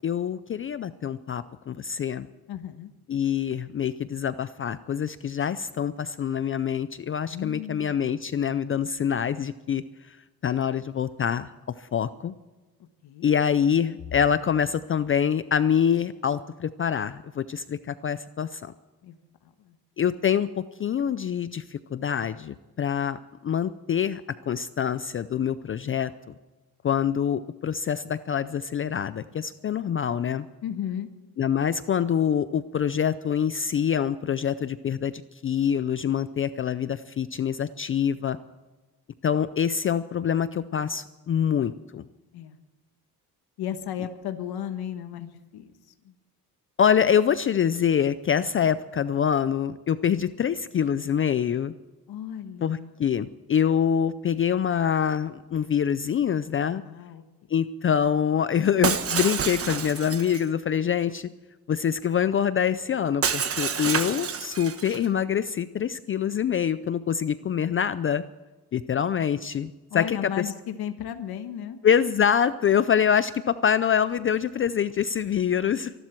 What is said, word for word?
Eu queria bater um papo com você Aham. e meio que desabafar coisas que já estão passando na minha mente. Eu acho que é meio que a minha Hum, mente, né, me dando sinais de que tá na hora de voltar ao foco. ok. E aí ela começa também a me autopreparar. Eu vou te explicar qual é a situação. Me fala. Eu tenho um pouquinho de dificuldade para manter a constância do meu projeto quando o processo dá aquela desacelerada, que é super normal, né? Uhum. Ainda mais quando o projeto em si é um projeto de perda de quilos, de manter aquela vida fitness ativa. Então, esse é um problema que eu passo muito. É. E essa época do ano, hein, não é mais difícil. Olha, eu vou te dizer que essa época do ano eu perdi três quilos e meio, Olha, porque eu peguei uma um virusinhos, né, uau. então eu eu brinquei com as minhas amigas, eu falei: "Gente, vocês que vão engordar esse ano, porque eu super emagreci três quilos e meio, que eu não consegui comer nada, literalmente". Sabe o que Olha, que a males que vem para bem, né. exato, eu falei: "Eu acho que Papai Noel me deu de presente esse vírus".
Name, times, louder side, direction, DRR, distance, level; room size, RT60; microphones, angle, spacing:
voice 1, 0.0-2.3 3.1-10.2 10.4-11.5 11.8-12.3 13.2-18.7 20.0-24.2 24.5-26.1 26.8-30.5 31.4-35.1 35.4-38.4 39.2-42.0 46.8-51.7 52.6-56.8 57.5-61.3 61.7-68.2 68.7-70.5 71.8-75.9, left 8 dB, 35° left, 14 dB, 0.4 m, -25 dB
voice 2, 2.5-2.9 7.3-7.9 13.0-13.3 19.0-19.1 19.7-19.8 30.6-31.1 42.3-42.6 43.6-45.7 46.0-46.1 52.1-53.0 56.7-57.2 69.9-71.8, left 10 dB, 70° left, 7 dB, 1.4 m, -34 dB
Shatter, 58.8-60.4 63.2-65.0, right 6 dB, 35° right, 1.2 m, -28 dB
25.0 x 12.0 x 4.6 m, 1.2 s
cardioid pair, 130°, 39 cm